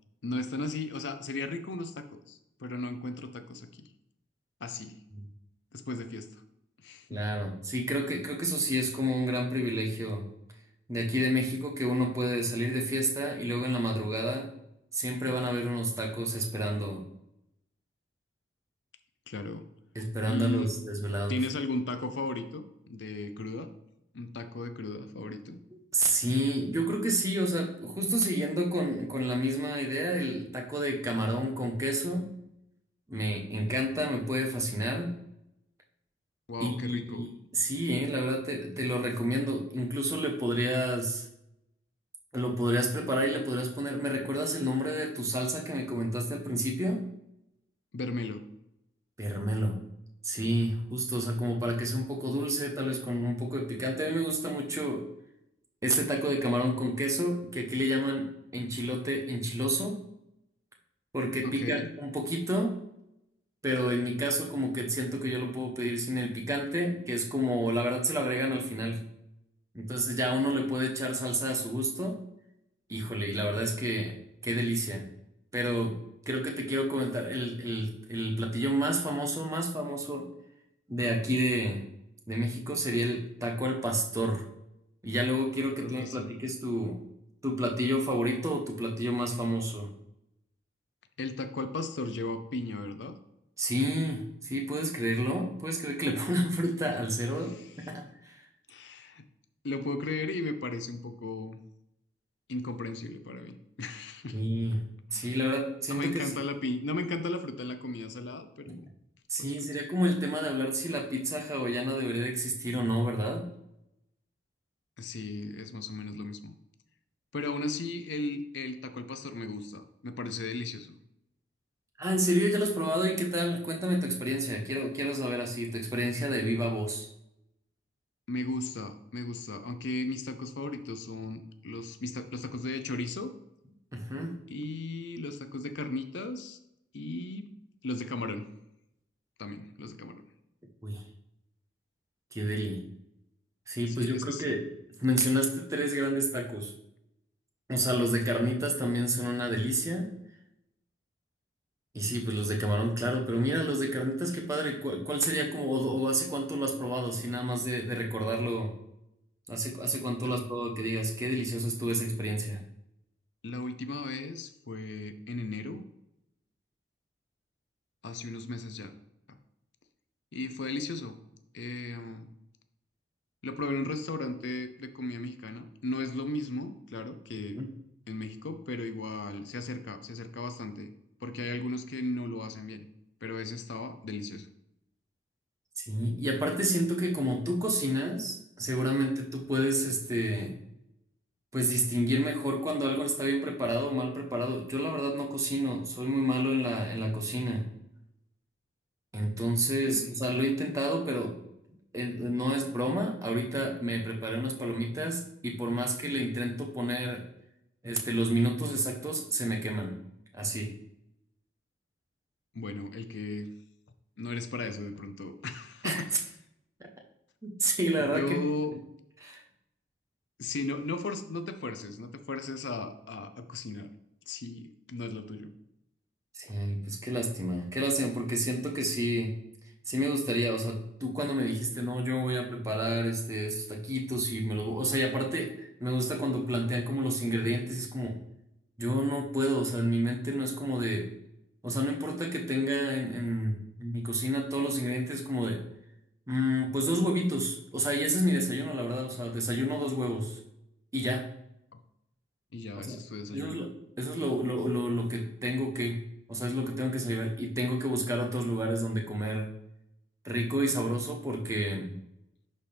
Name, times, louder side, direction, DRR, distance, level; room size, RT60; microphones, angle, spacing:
voice 1, 0.2-3.9 4.6-5.0 5.7-6.4 6.8-7.2 19.3-19.7 20.3-20.7 21.3-23.7 24.1-25.6 36.5-37.3 47.9-48.4 61.4-61.9 85.8-86.3 91.2-93.2 97.4-97.9 98.7-99.2 99.6-101.6 102.5-104.4 105.1-105.4 105.9-108.9 109.4-109.7 115.0-116.6 117.3-120.9 128.3-133.3 134.5-136.6 136.9-137.5 137.8-138.5 139.4-140.2 143.9-144.4 160.2-160.4 163.4-165.8 168.0-168.9 170.3-171.2 171.5-172.3 173.4-177.6 178.1-180.9 181.2-182.9 183.2-184.5 199.9-200.1 212.5-213.5 214.2-216.2 218.1-218.7 220.4-223.9 224.3-225.5 252.5-253.7, left 2 dB, 70° left, 10 dB, 0.6 m, -36 dB
voice 2, 7.1-10.3 10.9-14.5 14.9-17.0 19.9-21.4 25.9-32.3 33.1-35.1 36.6-41.3 42.3-47.0 49.2-49.8 50.2-55.1 55.8-60.0 61.1-62.8 63.6-69.0 69.7-72.2 72.9-74.2 74.4-75.1 75.5-75.9 76.3-80.3 80.9-81.8 82.3-84.4 85.0-87.0 87.4-89.9 93.6-98.4 104.3-104.8 105.1-106.3 109.3-113.5 122.0-127.1 133.9-134.3 140.8-141.0 142.3-142.8 143.7-144.7 145.0-146.7 147.7-150.1 151.9-158.7 159.5-162.6 177.5-177.7 185.8-190.5 191.5-197.6 199.1-201.4 201.9-207.2 207.8-210.0 210.3-210.7 215.8-216.0 217.4-218.4 219.2-219.4 226.3-229.3 229.9-238.2 238.8-241.1 241.6-245.6 246.3-250.4 250.9-251.2 252.8-253.0 253.3-253.7 254.0-256.0 256.3-259.5 260.2-262.0, equal, 15° right, 3 dB, 0.9 m, -30 dB
11.0 x 4.3 x 3.4 m, 0.82 s
head